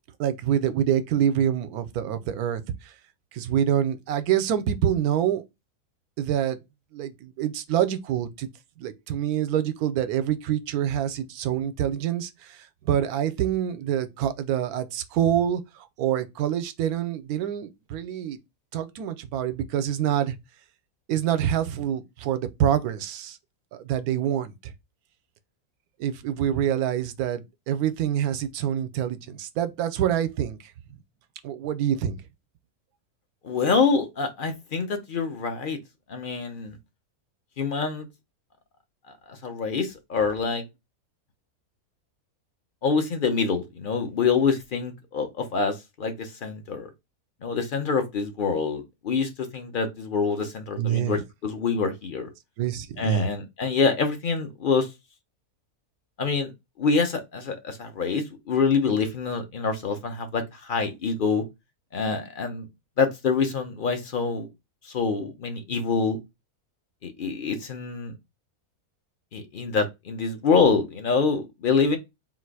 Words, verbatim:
like with the, with the equilibrium of the of the earth, because we don't, I guess some people know that, like, it's logical to, like, to me it's logical that every creature has its own intelligence, but I think the co- the at school or at college they don't they don't really talk too much about it, because it's not it's not helpful for the progress uh, that they want. If if we realize that everything has its own intelligence, that that's what I think. Wh- what do you think? Well, uh, I think that you're right. I mean, humans uh, as a race are like always in the middle. You know, we always think of, of us like the center. You know, the center of this world. We used to think that this world was the center of the Yeah, universe because we were here, it's crazy. Yeah, and and yeah, everything was. I mean, we as a as a, as a race we really believe in our- in ourselves and have like high ego, uh, and that's the reason why so so many evil i- i- it's in i- in that in this world. You know, believing.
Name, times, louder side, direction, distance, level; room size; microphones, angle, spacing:
voice 1, 0.2-2.9 3.3-5.4 6.2-6.6 6.9-8.5 8.8-15.6 16.0-18.4 18.7-20.4 21.1-23.4 23.7-24.7 26.0-30.6 31.4-32.2 50.8-51.2 52.6-53.3, right 10 dB, 80° right, 1.1 m, -26 dB
voice 2, 33.4-35.8 36.1-36.8 37.6-38.1 39.3-40.6 42.8-46.9 47.4-52.3 53.0-54.9 56.2-56.5 56.8-61.4 61.9-62.7 63.0-64.5 64.8-66.2 67.0-68.2 69.3-72.0, left 5 dB, 45° left, 0.7 m, -26 dB
3.8 x 2.5 x 4.6 m
omnidirectional pair, 1.6 m